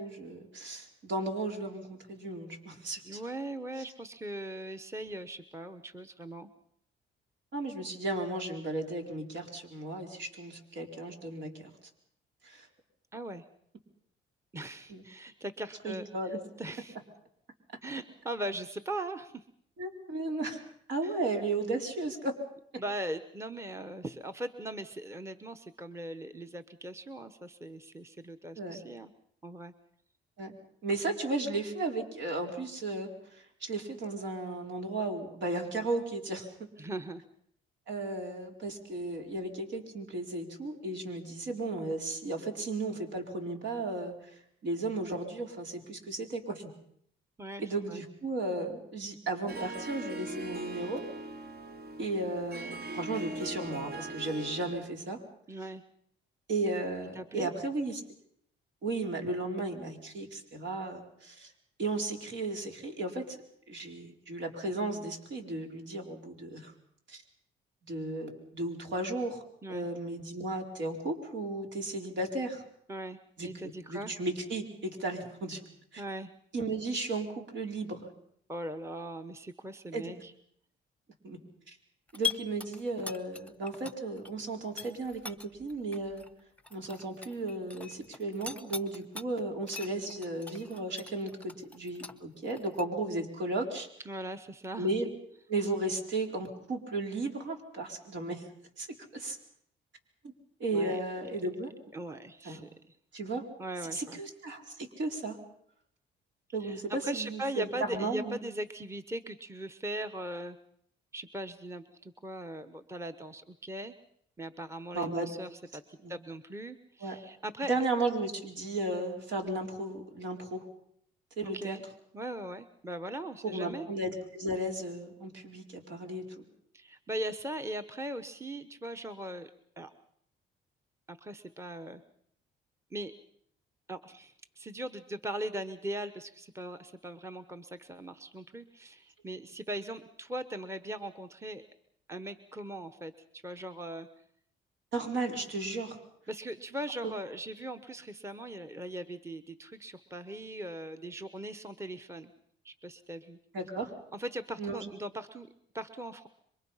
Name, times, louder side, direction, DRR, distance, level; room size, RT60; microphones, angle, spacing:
voice 1, 0.0-3.2 7.5-11.5 12.4-12.7 14.9-15.0 15.8-16.4 19.8-20.6 20.9-22.3 28.6-28.8 30.4-30.6 30.8-36.5 37.9-46.7 47.6-51.0 52.0-55.2 56.5-58.0 58.8-61.5 61.8-63.4 63.7-66.7 67.1-67.2 67.8-69.4 69.7-72.6 73.4-75.6 75.9-76.0 76.5-78.1 79.9-80.1 81.2-81.4 81.7-81.8 82.1-86.2 86.7-93.9 94.8-95.1 95.5-98.5 98.8-98.9 99.1-99.4 100.6-101.7 102.4-102.6 103.1-103.4 103.9-105.4 106.5-108.4 114.9-115.3 116.0-116.1 117.0-117.2 117.6-120.6 121.4-121.8 123.4-126.2 144.9-146.0 147.0-147.1 153.5-153.9 154.6-154.9, right 2 dB, 70° right, 2 dB, 4.4 m, -35 dB
voice 2, 3.0-6.5 13.1-13.4 14.5-16.1 16.6-17.0 17.8-19.4 21.0-21.1 22.8-29.1 29.4-29.7 36.8-37.2 47.4-48.0 55.5-55.8 57.1-57.5 69.6-69.9 72.9-74.1 76.0-76.3 78.5-80.3 94.0-94.9 100.7-101.0 101.9-103.0 103.6-104.2 106.6-110.6 111.1-114.0 114.4-117.7 121.5-121.8 122.1-123.9 126.7-129.5 129.8-129.9 131.1-132.0 132.9-133.1 133.9-141.6 142.1-144.1 146.3-152.3 152.6-153.4 154.1-155.5 155.7-156.3, right 1 dB, 15° right, 9 dB, 1.1 m, -40 dB
Harp, 49.5-54.9, right 2 dB, 50° right, 1.8 m, -41 dB
sound 1, 82.1-84.3 84.6-89.3 89.7-92.8, left 6 dB, 5° left, 1.1 m, -41 dB
26.5 x 23.5 x 5.7 m, 0.68 s
cardioid pair, 90°, 20 cm